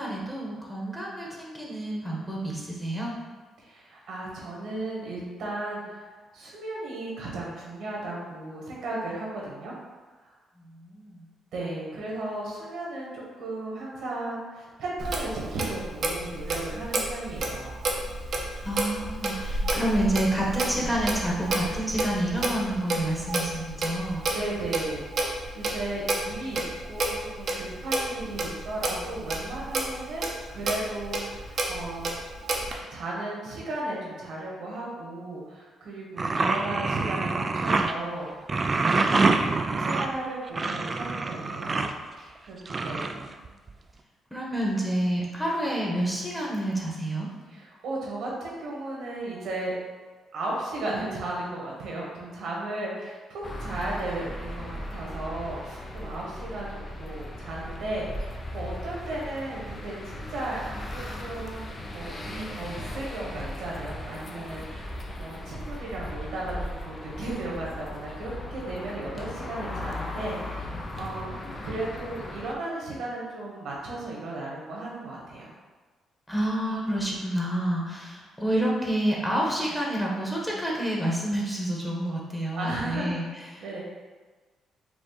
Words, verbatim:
에도 건강을 챙기는 방법이 있으세요? 아 저는 일단 수면이 가장 중요하다고 생각을 하거든요. 음. 네. 그래서 수면은 쪼끔 항상 패턴을 지키려고 노력을 하는 편이에요. 아. 그러면 이제 같은 시간에 자고 같은 시간에 일어나는 거를 말씀하시는 거죠? 네네. 이제 일이 있고 쪼끔 급한 일이 있더라도 웬만하면은 그래도 어 자는 시간에 좀 자려고 하고 그리고 일어나는 시간에 맞춰서 어 생활하려고 하는 편이에요. 그래서 네. 그러면 인제 하루에 몇 시간을 자세요? 어 저 같은 경우는 이제 아홉 시간은 자는 것 같아요. 좀 잠을 푹 자야 되는 것 같아서 좀 아홉 시간 정도 자는데 뭐 어떨 때는 근데 진짜 쪼끔 뭐 일이 더 있을 경우가 있잖아요. 아니면은 뭐 친구들이랑 놀다가 좀 늦게 들어간다거나 그렇게 되면 여덟 시간을 자는데 어 그래도 일어나는 시간은 좀 맞춰서 일어나려고 하는 것 같아요. 아 그러시구나. 어 이렇게 아홉 시간이라고 솔직하게 말씀해 주셔서 좋은 것 같아요. 아 네. 네.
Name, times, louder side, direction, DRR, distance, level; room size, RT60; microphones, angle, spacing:
voice 1, 0.0-3.1 10.6-11.2 18.6-24.2 44.3-47.3 64.9-65.4 76.3-83.2 83.5-83.8, right 1 dB, ahead, -4 dB, 1.1 m, -29 dB
voice 2, 3.6-6.0 6.3-9.7 10.2-10.3 11.5-17.8 24.3-32.1 32.9-43.2 47.5-49.7 50.3-60.6 60.9-64.9 65.2-71.3 71.6-75.5 82.5-83.1 83.6-83.8, right 2 dB, 75° right, -4 dB, 1.4 m, -35 dB
Clock, 15.0-32.8, right 2 dB, 55° right, 0.7 m, -31 dB
sound 1, 36.2-37.9 38.5-41.9 42.7-43.7, right 3 dB, 35° right, 0.3 m, -26 dB
Content warning, 53.4-72.5, left 1 dB, 30° left, 0.6 m, -37 dB
4.9 x 2.4 x 3.9 m, 1.3 s
cardioid pair, 90°, 0 cm